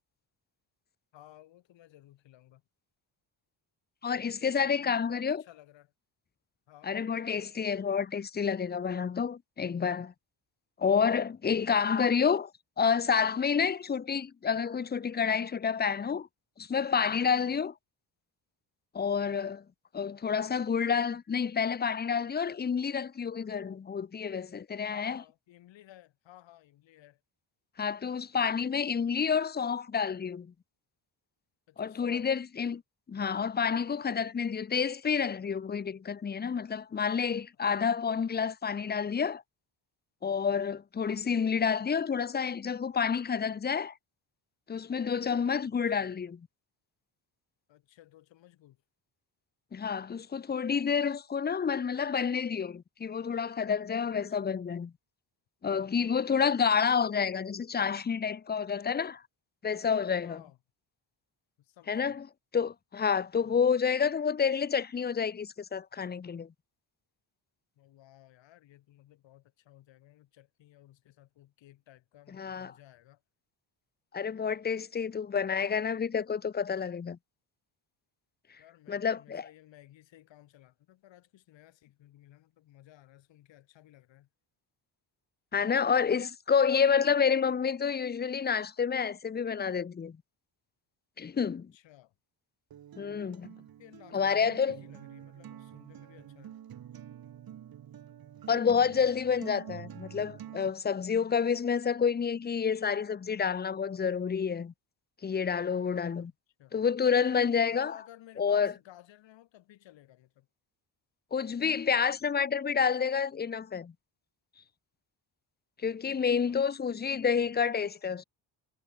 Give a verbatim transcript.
हाँ वो तो मैं जरूर खिलाऊंगा। और इसके साथ एक काम करियो। अच्छा लग रहा है। हाँ। अरे बहुत टेस्टी है, बहुत टेस्टी लगेगा बना तो, एक बार। और एक काम करियो, अ, साथ में ना एक छोटी, अगर कोई छोटी कढ़ाई छोटा पैन हो, उसमें पानी डाल दियो। और अ, थोड़ा सा गुड़ डाल, नहीं पहले पानी डाल दियो, और इमली रखी होगी घर में, होती है वैसे तेरे यहाँ हाँ है? हाँ इमली है। हाँ हाँ इमली है। हाँ तो उस पानी में इमली और सौंफ डाल दियो। अच्छा और थोड़ी सौंफ। देर इम, हाँ, और पानी को खदकने दियो, तेज पे ही रख दियो, कोई दिक्कत नहीं है ना, मतलब मान ले एक आधा पौन गिलास पानी डाल दिया, और थोड़ी सी इमली डाल दी, और थोड़ा सा जब वो पानी खदक जाए, तो उसमें दो चम्मच गुड़ डाल दियो। अच्छा दो चम्मच गुड़। हाँ तो उसको थोड़ी देर, उसको ना मन मतलब बनने दियो, कि वो थोड़ा खदक जाए और वैसा बन जाए, अ, कि वो थोड़ा गाढ़ा हो जाएगा, जैसे चाशनी टाइप का हो जाता है ना, वैसा हो हाँ जाएगा। हाँ है समझ ना? गया। तो हाँ, तो वो हो जाएगा, तो वो तेरे लिए चटनी हो जाएगी इसके साथ खाने के लिए। वाह यार ये तो मतलब बहुत अच्छा हो जाएगा, मतलब चटनी और उसके साथ वो केक टाइप का, मतलब हाँ, मजा आएगा। अरे बहुत टेस्टी, तू बनाएगा ना भी, देखो तो पता लगेगा। यार मैं तो मतलब हमेशा ये मैगी से ही काम चलाता था, पर आज कुछ नया सीखने को मिला, मतलब मजा आ रहा है सुन के, अच्छा भी लग रहा है। है ना, और इसको ये मतलब मेरी मम्मी तो यूजुअली नाश्ते में ऐसे भी बना देती है। अच्छा। हम्म। ये नाश्ते हमारे यहाँ वाली चीज ही तो, लग रही है, मतलब सुनने में भी अच्छा है। और बहुत जल्दी बन जाता है, मतलब अ, सब्जियों का भी इसमें ऐसा कोई नहीं है कि ये सारी सब्जी डालना बहुत जरूरी है, कि ये डालो वो डालो, अच्छा। तो वो तुरंत बन जाएगा। मतलब अगर मेरे पास और गाजर ना हो तब भी चलेगा मतलब? कुछ भी, प्याज टमाटर भी डाल देगा, इनफ है, क्योंकि मेन तो सूजी दही का टेस्ट है उसमें।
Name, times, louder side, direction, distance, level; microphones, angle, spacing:
voice 1, 1.1-2.6 4.2-5.9 6.7-6.9 17.4-17.7 19.2-19.5 24.9-27.2 31.7-32.3 40.5-40.7 45.6-46.1 47.7-48.8 54.0-54.6 60.2-60.6 61.6-62.2 63.4-63.6 67.8-73.2 78.6-84.3 91.4-92.1 93.8-96.6 106.2-106.3 106.6-106.8 107.7-110.5 116.2-117.5, left 14 dB, 70° left, 6.0 m, -56 dB
voice 2, 4.0-5.4 6.8-10.1 10.8-12.5 12.8-16.3 16.6-17.7 18.9-19.6 19.9-25.2 27.8-30.5 31.8-32.8 33.1-39.4 40.2-43.9 44.7-46.5 49.7-54.9 55.6-59.2 59.6-60.4 61.9-62.3 62.5-66.5 72.3-72.7 74.1-77.2 78.9-79.5 85.5-90.2 91.2-91.7 93.0-93.5 94.1-94.8 98.5-104.7 105.2-106.3 106.7-107.9 108.4-108.7 111.3-113.9 115.8-118.2, left 6 dB, 20° left, 0.9 m, -29 dB
Acoustic guitar, 92.7-100.7, right 10 dB, 50° right, 6.6 m, -48 dB
cardioid pair, 175°, 46 cm